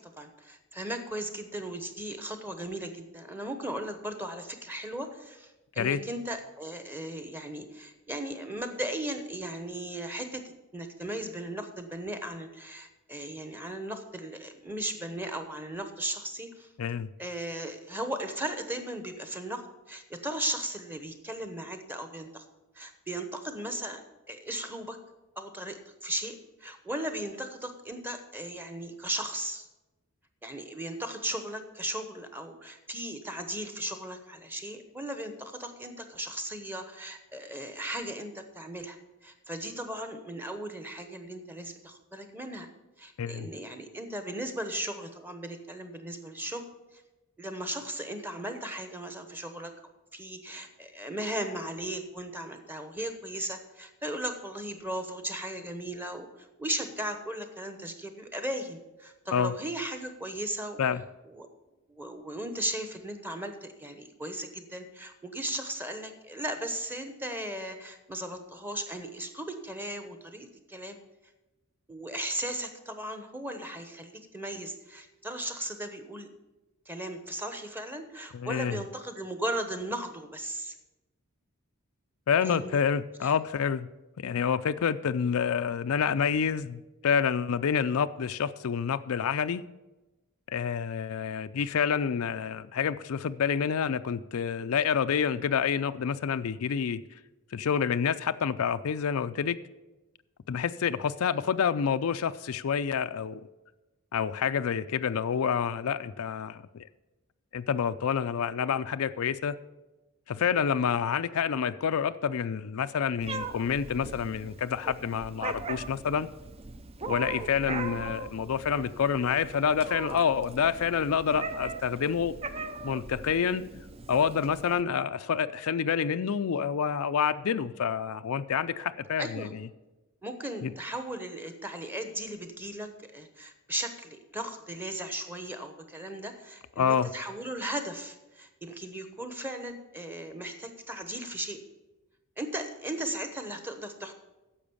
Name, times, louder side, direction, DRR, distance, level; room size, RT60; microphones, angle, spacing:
voice 1, 0.0-10.4 10.7-16.7 17.2-22.4 22.7-25.0 25.4-29.7 30.4-42.7 43.0-46.6 46.9-47.0 47.4-49.7 50.1-61.5 61.9-71.0 71.9-76.3 76.9-80.7 82.4-82.8 83.2-83.3 129.2-129.5 130.2-141.6 142.4-144.1, right 1 dB, 10° right, 7 dB, 1.0 m, -37 dB
voice 2, 16.8-17.1 43.2-43.5 59.3-59.5 60.8-61.0 78.3-78.8 82.3-83.9 84.2-89.6 90.5-97.0 97.5-99.6 100.5-103.5 104.1-106.9 107.5-109.6 110.3-116.3 117.1-122.4 122.8-123.6 124.1-129.7 130.6-130.7 136.8-137.1, left 7 dB, 80° left, 12 dB, 0.4 m, -28 dB
Meow, 113.2-124.8, right 4 dB, 25° right, 0.5 m, -40 dB
10.0 x 7.1 x 7.0 m, 1.1 s
head